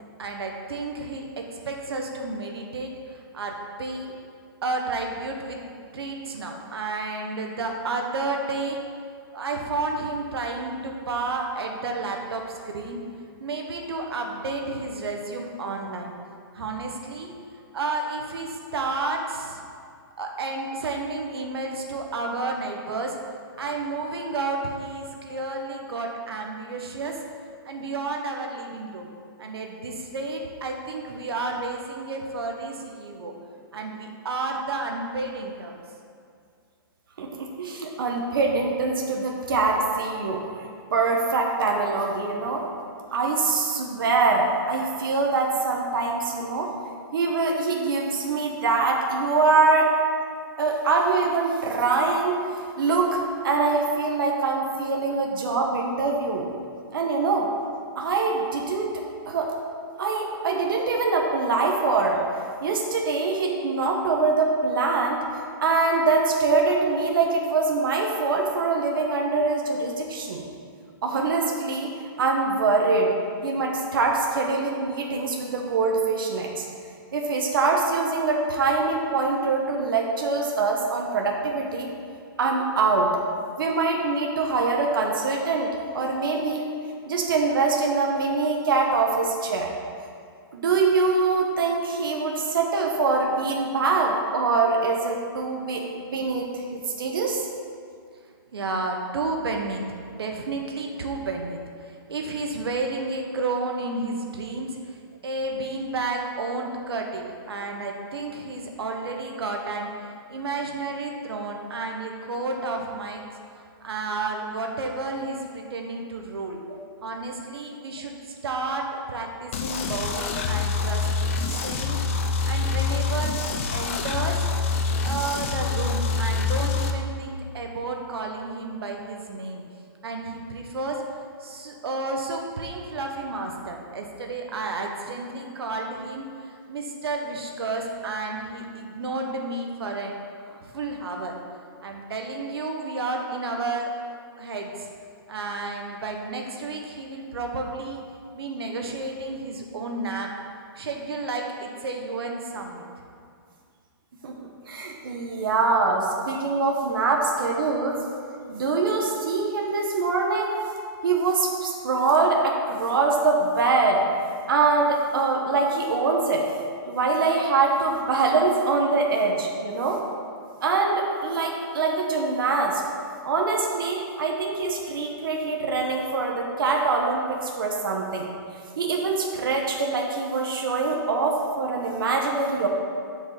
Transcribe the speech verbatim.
and I think He expects us to meditate or pay a tribute with treats now. And the other day, I found him trying to paw at the laptop screen, maybe to update his resume online. Honestly, uh, if he starts uh, and sending emails to our neighbors and moving out, he's clearly got ambitious and beyond our living room. And at this rate, I think we are raising a furry C E O, and we are the unpaid interns. Unpaid interns to the cat C E O. Perfect analogy, you know. I swear, I feel that sometimes, you know, he will, he gives me that you are, uh, are you even trying? Look, and I feel like I'm feeling a job interview. And you know, I didn't, uh, I, I didn't even apply for. Yesterday, he knocked over the plant and then stared at me like it was my fault for living under his jurisdiction. Honestly, I'm worried he might start scheduling meetings with the goldfish next. If he starts using a tiny pointer to lectures us on productivity, I'm out. We might need to hire a consultant or maybe just invest in a mini cat office chair. Do you think he would settle for beanbag, or is it too beneath his stages? Yeah, too beneath. Definitely too beneath. If he's wearing a crown in his dreams, a beanbag won't cut it. And I think he's already got an imaginary throne and a coat of mines or whatever he's pretending to rule. Honestly, we should start practicing bowing and trusting and whenever he enters uh, the room, I don't even think about calling him by his name. And he prefers su- uh, Supreme Fluffy Master. Yesterday, I accidentally called him Mister Whiskers and he ignored me for a full hour. I'm telling you, we are in our heads. And by next week, he will probably be negotiating his own nap schedule like it's a U N summit. Yeah, speaking of nap schedules, do you see him this morning? He was sprawled across the bed and uh, like he owns it, while I had to balance on the edge, you know, and like like a gymnast. Honestly, I think he's secretly training for the cat Olympics or something. He even stretched like he was showing off for an imaginary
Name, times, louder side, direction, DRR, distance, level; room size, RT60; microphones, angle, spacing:
voice 1, 0.2-4.1 4.6-5.6 5.9-8.8 9.3-13.0 13.4-16.1 16.5-17.3 17.7-19.6 20.2-23.2 23.6-27.2 27.6-29.1 29.4-33.3 33.7-35.8 96.2-96.7 98.5-99.9 100.1-104.9 105.2-113.2 113.8-116.6 117.0-118.2 118.4-121.0 121.4-122.0 122.4-124.5 125.0-129.6 130.0-131.0 131.4-140.1 140.5-141.3 141.8-143.9 144.4-144.9 145.3-148.0 148.3-150.3 150.8-152.8, right 3 dB, 80° right, 2 dB, 1.1 m, -31 dB
voice 2, 37.2-40.4 40.9-42.7 43.1-46.7 47.1-49.9 50.6-52.4 52.8-56.5 56.9-57.5 58.0-59.5 60.0-62.2 62.6-65.2 65.6-70.4 71.0-71.9 72.2-73.1 73.4-76.6 77.1-81.9 82.4-83.2 83.6-85.7 85.9-86.6 87.0-89.7 90.5-97.4 120.3-120.5 154.2-154.3 154.7-158.0 158.5-160.7 161.0-164.0 164.5-166.5 166.9-170.0 170.6-172.8 173.2-178.3 178.8-182.7, right 4 dB, 60° right, 0 dB, 1.1 m, -24 dB
sound 1, 119.5-126.9, left 4 dB, 30° left, 0.5 m, -26 dB
6.8 x 5.3 x 7.1 m, 2.3 s
hypercardioid pair, 175°, 13 cm